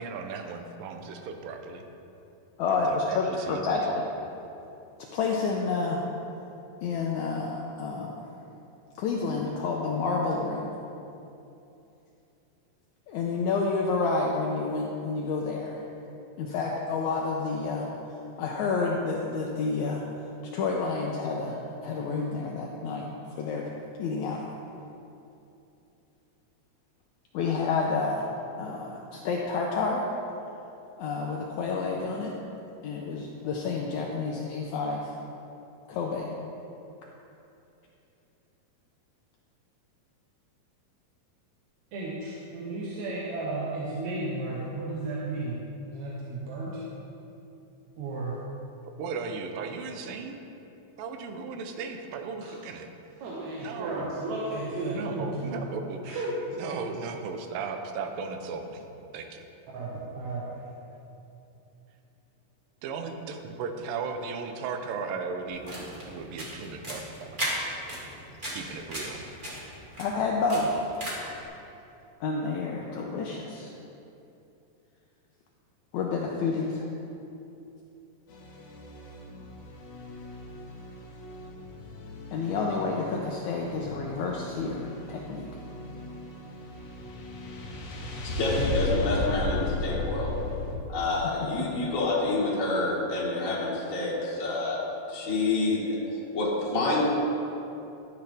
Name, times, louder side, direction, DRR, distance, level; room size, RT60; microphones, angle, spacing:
voice 1, 0.0-1.8 2.7-3.8 49.0-50.4 51.0-52.9 53.6-54.1 54.9-56.2 56.6-58.8 59.1-59.4 62.8-67.4 68.4-69.3, right 5 dB, 85° right, 5 dB, 2.4 m, -36 dB
voice 2, 2.6-4.1 5.1-6.0 6.8-8.1 9.0-10.7 13.1-15.8 16.4-17.9 18.4-20.0 20.5-21.6 21.8-23.1 23.4-23.7 24.0-24.4 27.3-28.3 28.6-30.1 31.0-32.3 32.8-35.0 35.9-36.3 70.0-70.7 72.2-73.7 75.9-76.9 82.3-84.8 85.1-85.5, left 4 dB, 80° left, -2 dB, 1.7 m, -29 dB
voice 3, 41.9-46.8 48.0-48.4 53.2-55.6 56.0-56.5 59.7-60.7, right 2 dB, 70° right, -5 dB, 2.0 m, -33 dB
sound 1, 65.5-71.4, equal, 30° right, 0.9 m, -37 dB
sound 2, 78.3-90.8, left 2 dB, 65° left, 1.7 m, -36 dB
voice 4, 88.2-90.3 90.9-94.8 95.1-96.0 96.3-97.0, left 2 dB, 30° left, -6 dB, 1.6 m, -28 dB
13.0 x 6.9 x 3.4 m, 2.8 s
omnidirectional pair, 4.0 m